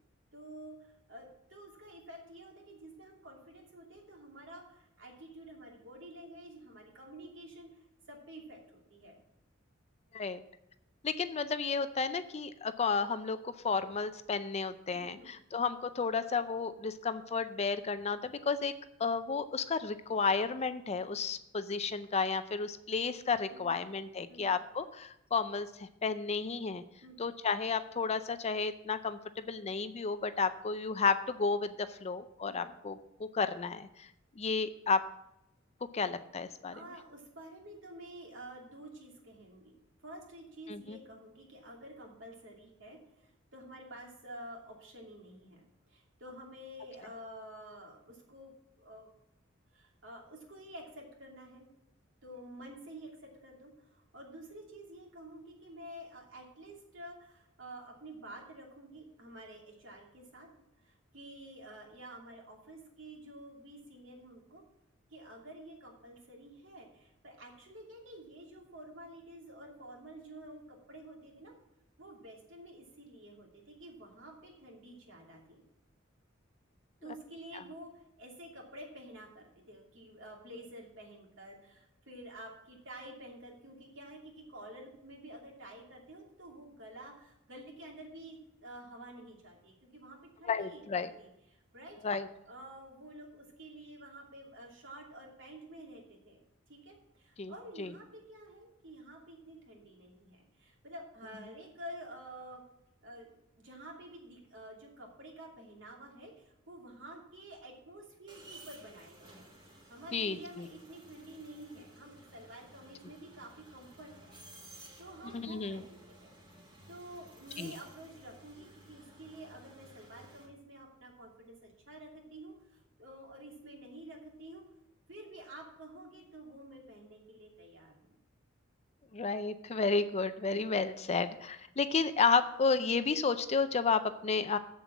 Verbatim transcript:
तो तो उसका इफेक्ट ये होता है कि जिसमें हम कॉन्फिडेंस होते हैं तो हमारा एटीट्यूड, हमारी बॉडी लैंग्वेज, हमारी कम्युनिकेशन सब पे इफेक्ट होती है। राइट। लेकिन मतलब ये होता है ना कि अ, क हम लोग को फॉर्मल्स पहनने होते हैं, हम्म। तो हमको थोड़ा-सा वो डिस्कम्फर्ट बेयर करना होता है, बिकॉज़ एक अ, वो उसका रिक्वायरमेंट है उस पोज़ीशन का या फिर उस प्लेस का हम्म। रिक्वायरमेंट है कि हम्म। आपको फॉर्मल्स पहनने ही हैं। तो हम्म। चाहे आप थोड़ा-सा चाहे इतना कंफर्टेबल नहीं भी हो, बट आपको you have to go with the flow और हम्म। आपको वो करना है। ये आपको क्या लगता है इस बारे में? हाँ, उस बारे में तो मैं अ, दो चीज़ कहूँगी। फर्स्ट एक चीज़ हुँ, ये हुँ। कहूँगी कि अगर कंपल्सरी है, तो हमारे पास अ, ऑप्शन ही नहीं है। तो हमें ओके। अ, उसको अ अ, उसको ही एक्सेप्ट करना है, तो मन से ही एक्सेप्ट कर दो। और दूसरी चीज़ ये कहूँगी कि मैं अ, एटलीस्ट अ, अपनी बात रखूँगी हमारे एचआर के साथ कि अ, या हमारे ऑफिस के जो भी सीनियर हैं उनको, कि अगर ये कंपल्सरी है, पर एक्चुअली क्या है कि ये जो फॉर्मेलिटीज़ और फॉर्मल जो कपड़े होते थे ना, वो वेस्टर्न में इसीलिए होते थे कि वहाँ पे ठंडी ज़्यादा थी। तो उसके लिए अच्छा। वो ऐसे कपड़े पहना करते थे कि अ, ब्लेज़र पहनकर, फिर आपकी टाई पहनकर, क्योंकि क्या है कि, कि कॉलर में भी अगर टाई करते हो तो वो गला गले के अंदर भी अ, हवा नहीं जाती है क्योंकि वहाँ पे राइट, ठंडी राइट, होती, राइट? राइट। अ, वो लोग उसके लिए वहाँ पे अ, शॉर्ट और पैंट में रहते थे, ठीक है? जी, और जी। यहाँ पे क्या है कि यहाँ पे इतनी ठंडी नहीं है। मतलब हुँ, हुँ। हर एक अ अ, जहाँ पे भी दिख अ, जो कपड़े का पहनावा है वो वहाँ के एटमॉस्फेयर के ऊपर बनाए गए हैं। हमारे जी, इंडिया में जी, इतनी ठंडी नहीं है, हम सलवार कमीज जी। में भी काफ़ी कंफर्ट है, तो हम हुँ, हुँ, वो हुँ। पहनेंगे। तो मैं जी, अप्रोच रखूँगी कि, कि इसके लिए अगर मैं सलवार कमीज में अपना कॉन्फिडेंस अच्छा रखती हूँ अ, और इसमें नहीं रखती हूँ, फिर भी आप कहोगे तो वो मैं पहनने के लिए तैयार हूँ। Right, very good, very well said. लेकिन आप ये भी सोचते हो जब आप अपने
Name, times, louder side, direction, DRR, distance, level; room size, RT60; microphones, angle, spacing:
voice 1, 0.3-7.7 8.1-9.2 14.9-15.4 23.5-23.9 24.3-24.7 27.0-27.3 32.5-32.8 36.7-39.7 40.0-49.1 49.7-51.7 52.2-60.5 60.8-64.6 65.1-71.5 72.0-75.6 77.0-92.0 92.5-96.4 96.7-102.6 103.0-109.5 109.9-114.4 114.7-116.3 116.9-124.6 125.1-128.2, right 1 dB, 65° right, 0 dB, 2.7 m, -50 dB
voice 2, 11.0-18.7 19.0-26.8 27.2-34.1 34.4-35.0 35.9-36.7 40.7-41.0 90.4-91.1 92.0-92.3 97.4-97.9 110.1-110.7 115.3-115.8 117.6-117.7 129.1-134.6, left 5 dB, 30° left, 11 dB, 0.5 m, -32 dB
sound 1, 108.3-120.5, right 1 dB, 20° right, 2.0 m, -56 dB
7.5 x 7.4 x 7.1 m, 0.82 s
head